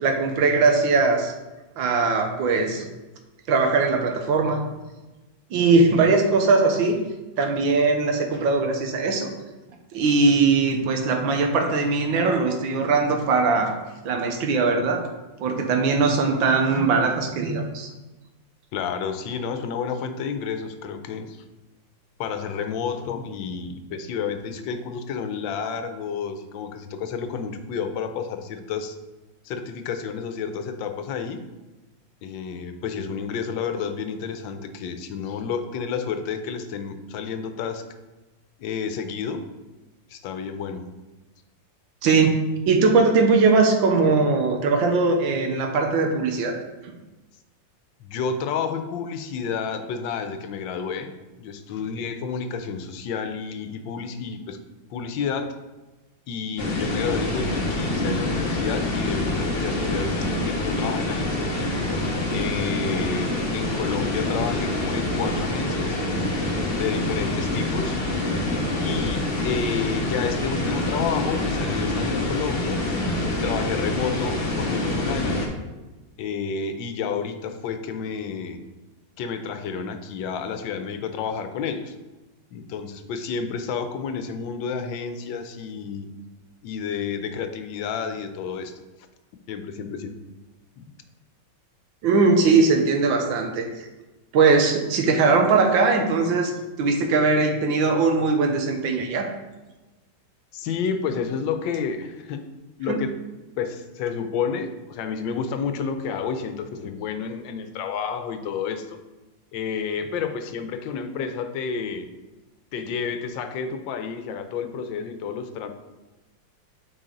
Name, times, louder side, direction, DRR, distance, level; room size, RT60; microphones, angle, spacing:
voice 1, 0.0-1.3 1.8-2.9 3.5-4.6 5.5-7.0 7.4-9.3 9.9-13.7 14.0-15.0 15.4-17.9 42.0-42.3 42.7-46.5 92.0-93.7 94.3-96.5 96.8-99.3 102.9-103.0, right 4 dB, 85° right, 4 dB, 1.7 m, -20 dB
voice 2, 18.7-21.4 22.2-29.0 29.4-31.4 32.2-37.8 38.6-39.5 40.1-40.9 48.0-51.1 51.4-54.6 54.9-55.5 56.3-61.5 62.3-66.0 66.7-68.0 68.8-72.8 73.3-75.4 76.2-78.6 79.2-81.9 82.5-86.1 86.6-88.7 89.5-90.2 90.8-90.9 100.5-102.5 102.8-103.2 103.6-109.0 109.5-112.1 112.7-115.7, left 6 dB, 80° left, 8 dB, 1.4 m, -30 dB
Night between the streams (front), 56.6-75.5, left 1 dB, 35° left, 1.1 m, -26 dB
8.1 x 4.7 x 3.9 m, 1.1 s
omnidirectional pair, 2.1 m